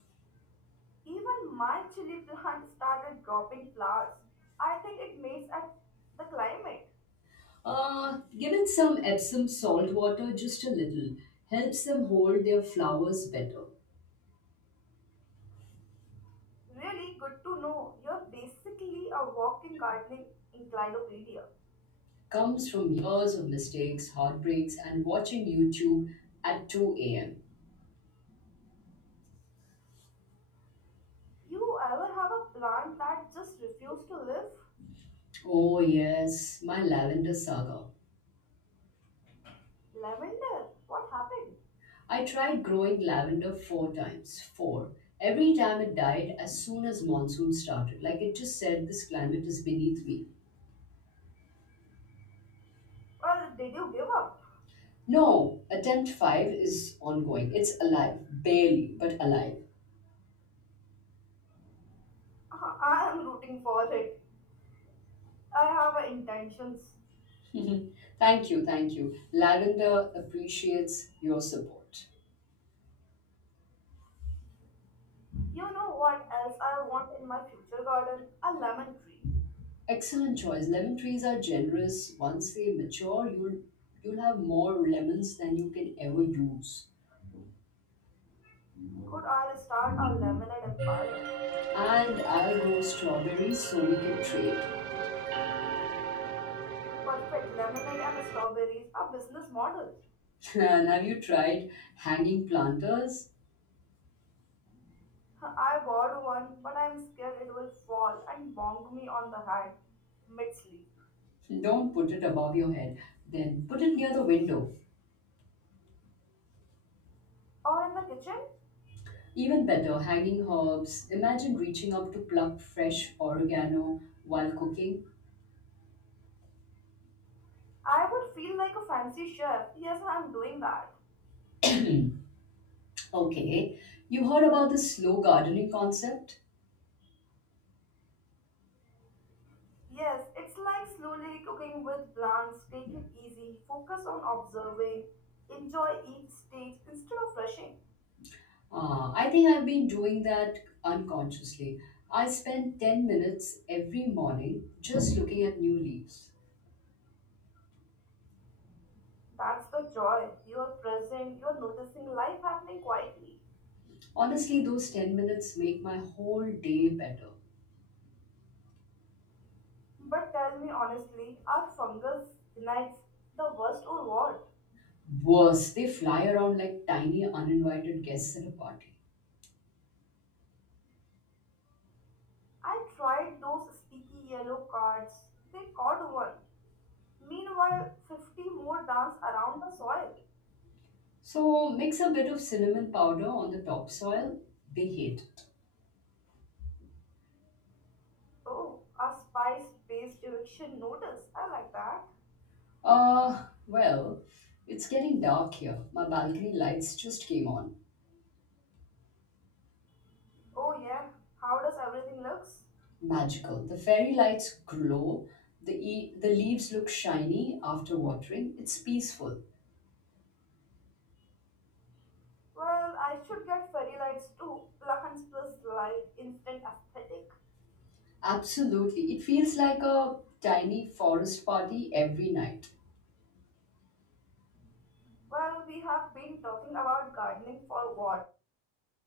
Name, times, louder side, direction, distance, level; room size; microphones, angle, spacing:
voice 1, 1.1-4.1 4.6-5.7 6.2-6.8 16.7-20.3 20.5-21.5 31.5-34.5 39.9-41.5 53.2-54.6 62.5-64.1 65.5-66.8 75.5-79.2 89.1-91.3 97.1-99.9 105.4-109.8 110.3-110.8 117.6-118.5 127.8-130.9 139.9-145.1 145.5-146.3 146.5-147.7 159.4-163.3 170.0-172.3 172.6-172.9 173.3-174.4 182.6-185.2 185.5-186.4 187.2-190.2 198.5-202.1 210.5-211.1 211.4-212.6 222.6-227.3 235.3-238.2, left 2 dB, 5° left, 0.4 m, -34 dB
voice 2, 7.6-11.2 11.5-13.7 22.3-26.1 26.4-27.3 34.8-34.9 35.4-37.9 41.9-44.9 45.2-50.3 55.1-59.6 67.5-67.9 68.2-72.0 75.3-75.6 79.2-79.4 79.9-83.6 84.0-86.8 87.3-87.5 88.8-89.3 89.9-90.4 90.8-90.9 91.7-94.6 100.4-103.2 111.5-114.7 119.1-124.0 124.2-125.0 131.6-132.2 133.0-136.2 142.9-143.0 148.2-148.3 148.7-151.8 152.1-156.3 164.2-167.3 175.1-178.7 187.7-187.8 191.3-194.4 194.7-195.2 202.8-204.2 204.7-207.7 213.0-215.2 215.6-219.4 228.2-232.5, left 5 dB, 35° left, 0.9 m, -29 dB
sound 1, 90.8-98.4, right 9 dB, 70° right, 0.6 m, -36 dB
3.0 x 2.7 x 2.9 m
cardioid pair, 170°, 48 cm